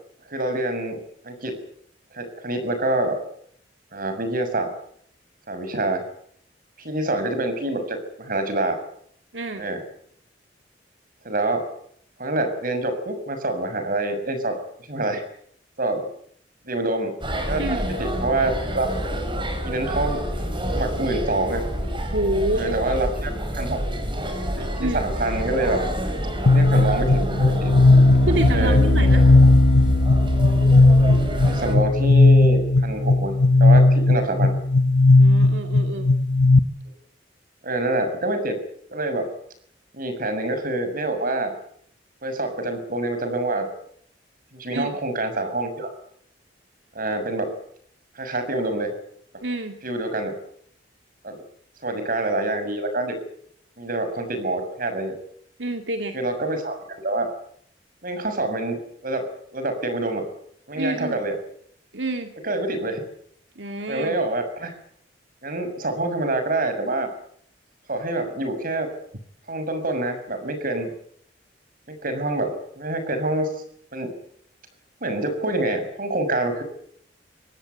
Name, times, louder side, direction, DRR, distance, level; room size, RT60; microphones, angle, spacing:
voice 1, 0.3-1.0 1.2-1.5 2.1-3.2 3.9-4.7 5.5-6.0 6.8-8.8 9.6-9.8 11.2-11.6 12.2-14.5 14.9-15.2 15.8-16.0 16.6-17.1 17.5-17.6 18.0-18.9 19.6-20.2 20.7-21.6 22.5-23.8 24.6-25.8 26.5-27.7 28.5-28.8 31.5-33.3 33.6-34.5 37.6-38.6 38.9-39.3 39.9-41.5 42.2-43.7 44.5-45.9 46.9-47.5 48.1-48.9 49.8-50.3 51.2-51.4 51.8-53.2 53.8-55.1 56.1-56.7 57.0-57.3 58.0-58.8 59.0-59.2 59.5-60.2 60.7-61.4 62.4-63.0 63.9-64.7 65.4-67.1 67.9-68.9 69.5-70.9 71.9-73.5 73.9-74.1 75.0-76.6, right 2 dB, 50° right, 8 dB, 6.5 m, -26 dB
voice 2, 9.3-9.7 17.6-17.9 22.1-22.8 24.8-25.1 28.2-29.3 35.2-36.1 44.7-44.9 49.4-49.8 55.6-56.2 60.8-61.2 61.9-62.3 63.6-64.2, right 1 dB, 85° right, 5 dB, 2.3 m, -28 dB
Restaurant Suzhou China, 17.2-31.7, equal, 30° right, 6.0 m, -28 dB
sound 1, 26.5-36.6, left 2 dB, 75° left, 1.1 m, -16 dB
24.5 x 18.0 x 9.3 m, 0.66 s
head